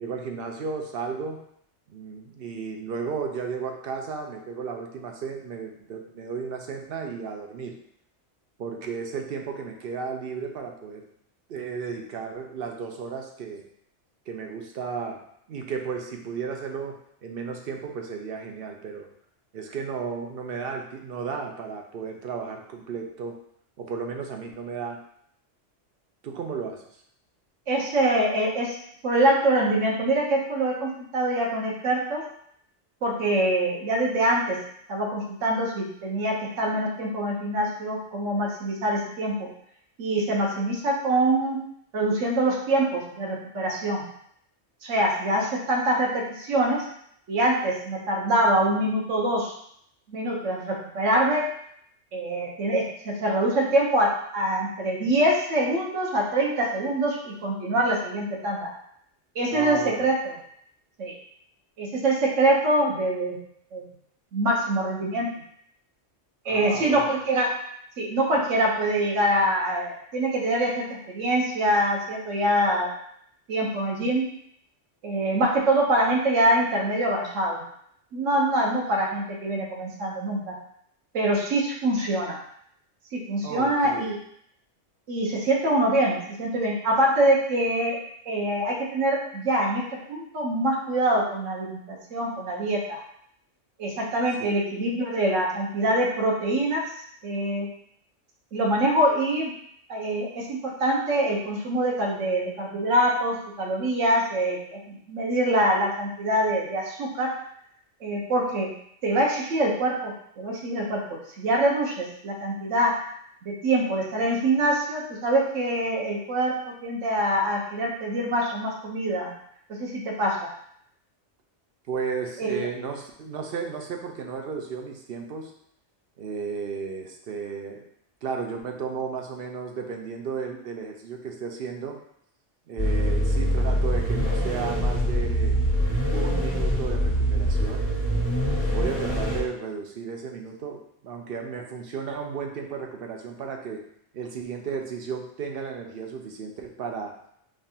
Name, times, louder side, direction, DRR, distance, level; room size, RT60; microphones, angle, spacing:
voice 1, 0.0-1.4 1.9-7.8 8.6-11.0 11.5-13.7 14.3-15.2 15.5-19.1 19.5-23.4 23.8-25.0 26.2-26.8 59.5-60.1 66.5-67.1 83.4-84.0 94.4-94.6 121.9-125.5 126.2-127.9 128.2-132.0 132.7-135.6 136.1-137.9 138.7-143.8 144.1-147.1, right 5 dB, 60° right, 2 dB, 0.7 m, -34 dB
voice 2, 27.7-28.8 29.0-32.2 33.0-34.6 34.9-39.5 40.0-41.6 41.9-44.0 44.8-46.8 47.3-49.5 50.1-51.4 52.1-54.1 54.3-58.7 59.3-60.3 61.0-61.1 61.8-63.4 63.7-63.8 64.3-65.3 66.4-67.5 68.0-72.9 73.5-74.2 75.0-77.6 78.1-80.5 81.1-82.4 83.1-84.2 85.1-88.0 88.3-89.8 90.1-93.0 93.8-96.9 97.2-97.7 98.5-99.5 99.9-107.3 108.0-108.7 109.0-111.0 111.4-112.9 113.4-119.3 119.8-120.5 122.4-122.7, right 1 dB, 80° right, -2 dB, 1.3 m, -24 dB
sound 1, 132.8-139.4, equal, 30° left, 1.4 m, -24 dB
5.2 x 2.5 x 2.8 m, 0.68 s
omnidirectional pair, 1.3 m